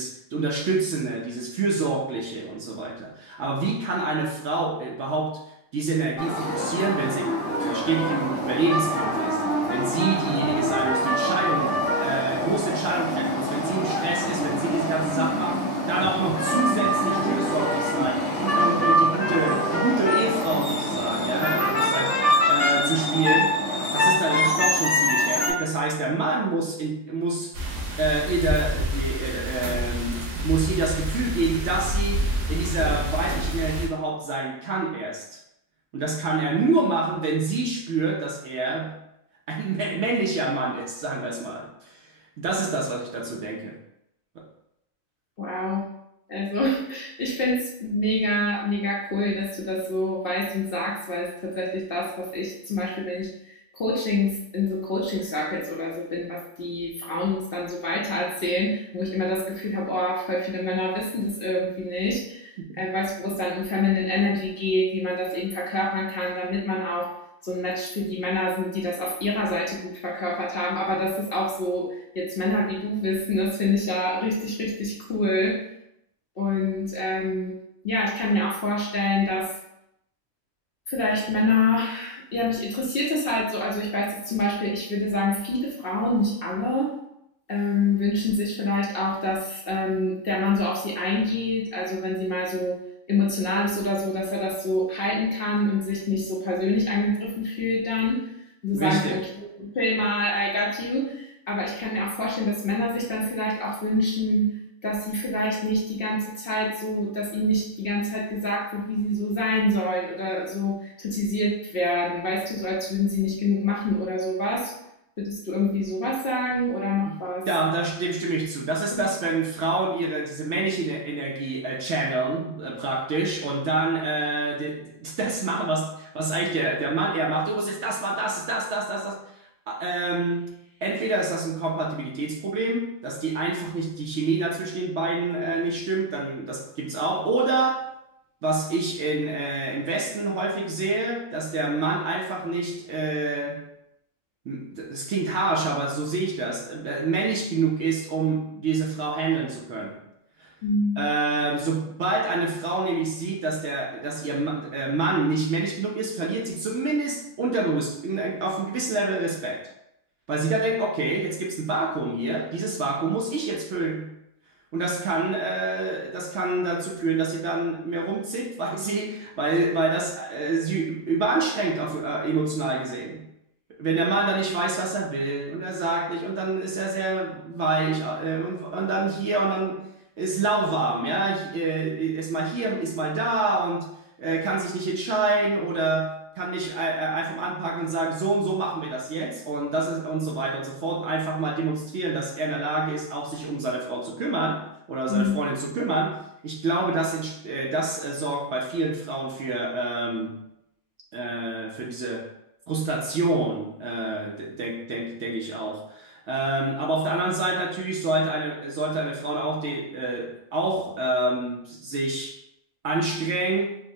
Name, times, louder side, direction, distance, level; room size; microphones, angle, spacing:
voice 1, 0.0-5.4 5.7-22.2 22.5-23.6 23.9-27.6 28.0-35.4 35.9-39.0 39.5-42.1 42.4-43.8 44.4-44.5 62.6-62.7 98.7-99.2 117.1-117.2 117.5-129.2 129.7-137.8 138.4-143.6 144.5-150.0 150.4-150.5 151.0-159.7 160.3-164.1 164.7-173.3 173.8-179.9 180.2-196.2 196.4-200.4 201.1-202.3 202.7-212.4 212.8-213.8, right 3 dB, 65° right, 0.7 m, -27 dB
sound 1, 6.2-25.5, left 1 dB, 20° left, 0.9 m, -24 dB
sound 2, 27.5-33.9, equal, 90° right, 1.2 m, -28 dB
voice 2, 45.4-45.9 46.3-67.1 67.4-75.6 76.4-77.6 77.8-79.5 80.9-87.0 87.5-92.8 93.1-98.3 98.6-99.3 99.6-104.6 104.8-114.7 115.2-117.5 118.9-119.1 150.6-151.0 195.1-195.4, left 2 dB, 55° left, 0.7 m, -26 dB
5.5 x 2.1 x 2.6 m
omnidirectional pair, 1.4 m